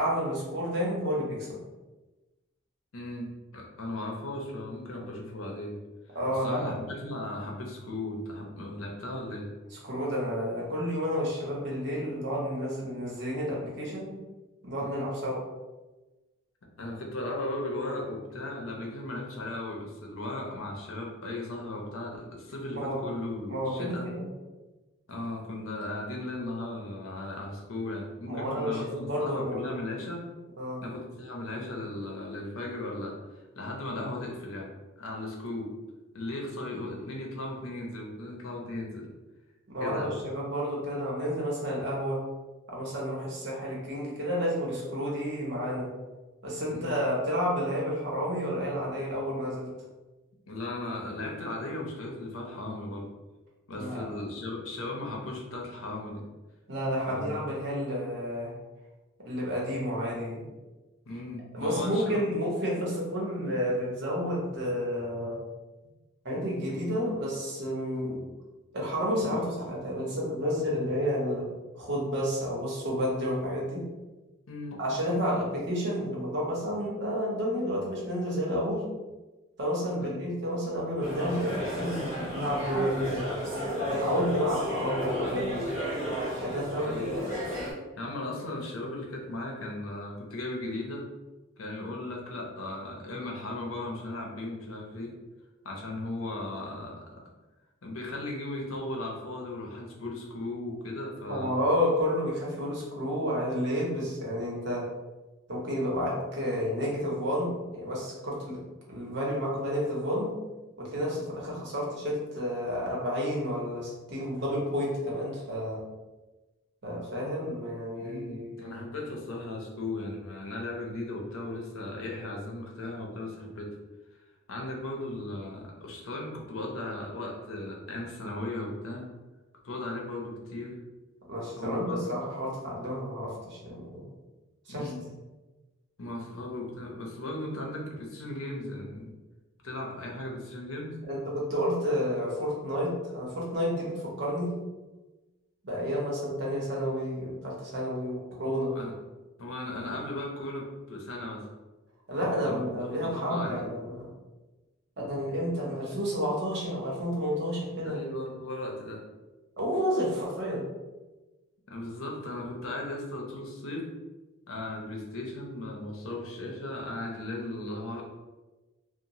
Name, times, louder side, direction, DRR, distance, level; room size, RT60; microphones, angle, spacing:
voice 1, 0.0-1.6 6.1-6.8 9.8-14.1 14.6-15.4 22.7-23.0 23.5-24.3 28.3-29.8 30.6-30.8 39.7-42.2 42.7-45.9 46.4-49.7 53.7-54.0 56.7-58.5 59.2-60.5 61.5-65.4 66.2-68.2 68.7-71.4 71.8-73.9 74.8-78.8 79.6-83.3 83.9-85.6 86.4-87.2 101.3-104.8 105.5-108.6 108.9-110.3 110.8-115.8 116.8-118.7 131.3-134.1 134.7-134.9 141.0-144.6 145.6-148.7 152.1-154.1 155.0-158.0 159.6-160.6, equal, 55° right, -4 dB, 0.8 m, -30 dB
voice 2, 2.9-5.8 6.3-9.5 14.8-15.1 16.8-24.1 25.1-30.2 30.8-33.2 33.6-34.7 35.0-35.7 36.1-39.1 39.8-40.1 46.7-47.0 50.5-53.1 53.7-56.2 57.1-57.4 61.1-62.3 69.1-69.5 74.5-74.8 80.0-80.2 86.8-87.2 88.0-91.1 91.6-95.1 95.6-97.2 97.8-101.5 110.9-111.2 118.0-123.8 124.5-129.0 129.6-130.7 131.6-132.0 134.7-135.1 136.0-139.1 139.6-140.9 148.7-148.9 149.4-151.4 152.4-153.7 157.8-159.0 161.7-163.9 164.5-168.0, left 2 dB, 85° left, 0 dB, 0.6 m, -37 dB
sound 1, 81.0-87.7, equal, 15° right, 1.2 m, -33 dB
3.0 x 2.1 x 2.6 m, 1.1 s
head